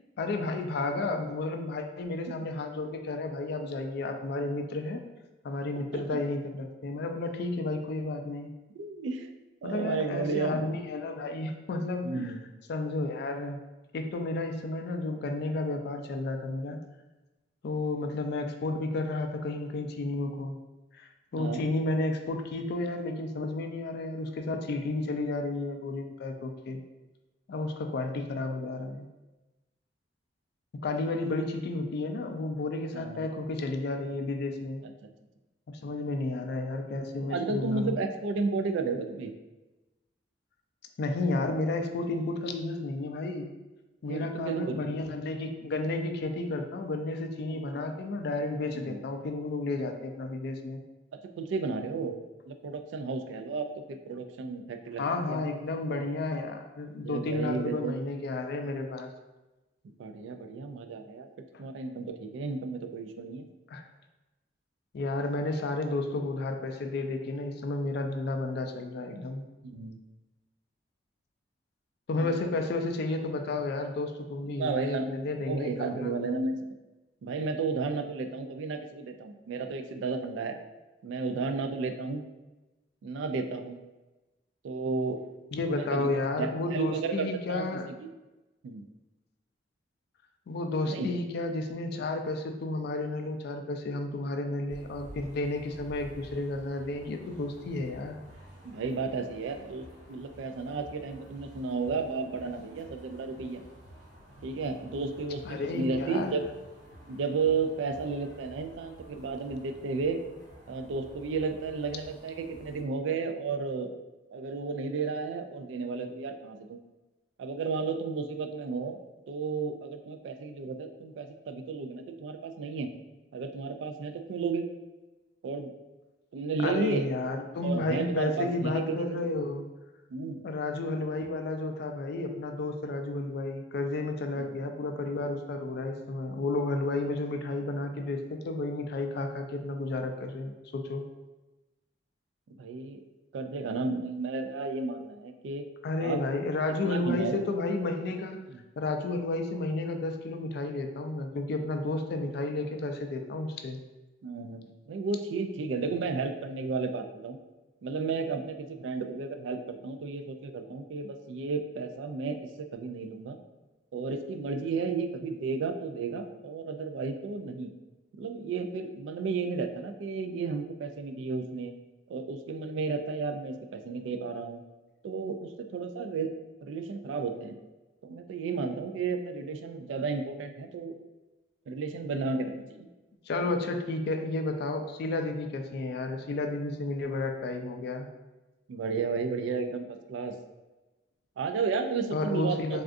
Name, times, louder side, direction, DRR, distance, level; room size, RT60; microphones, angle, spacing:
voice 1, 0.2-5.0 5.4-8.5 9.6-12.3 12.7-13.6 13.9-16.8 17.6-20.6 20.9-26.8 27.5-29.1 30.8-34.8 35.7-38.0 41.0-43.5 44.0-50.8 55.0-59.1 61.5-61.6 63.7-63.9 64.9-69.4 72.1-76.1 85.5-87.9 90.5-98.2 105.5-106.4 126.6-129.6 130.4-141.0 145.8-148.4 148.8-153.8 183.3-188.1 192.1-192.8, left 2 dB, 60° left, 5 dB, 0.3 m, -32 dB
voice 2, 8.7-9.3 9.6-10.6 12.0-12.5 21.4-21.6 32.9-33.3 34.8-34.9 37.3-39.3 44.1-44.9 48.7-49.0 51.2-52.2 52.5-55.4 57.0-58.0 60.0-61.3 61.6-63.5 69.6-70.0 72.2-72.4 74.5-75.1 75.4-76.6 77.2-80.6 81.0-82.2 83.0-83.8 84.6-85.2 85.7-86.1 86.4-88.1 88.6-88.8 90.8-91.1 98.6-103.6 104.4-106.5 107.1-110.2 110.7-113.9 114.3-116.8 117.4-119.0 119.3-122.9 123.3-124.7 125.4-125.7 126.3-127.1 127.6-129.2 130.1-130.4 134.4-134.5 142.6-143.0 143.3-145.6 146.0-146.2 146.9-147.4 154.2-157.4 157.8-163.4 163.9-167.7 168.2-171.7 172.1-174.6 175.0-176.3 176.6-177.5 178.0-181.0 181.7-182.9 188.7-190.3 191.4-192.8, right 4 dB, 80° right, 6 dB, 0.3 m, -33 dB
sound 1, 94.7-112.8, equal, 40° right, 0.9 m, -51 dB
3.5 x 2.4 x 2.5 m, 1.1 s
head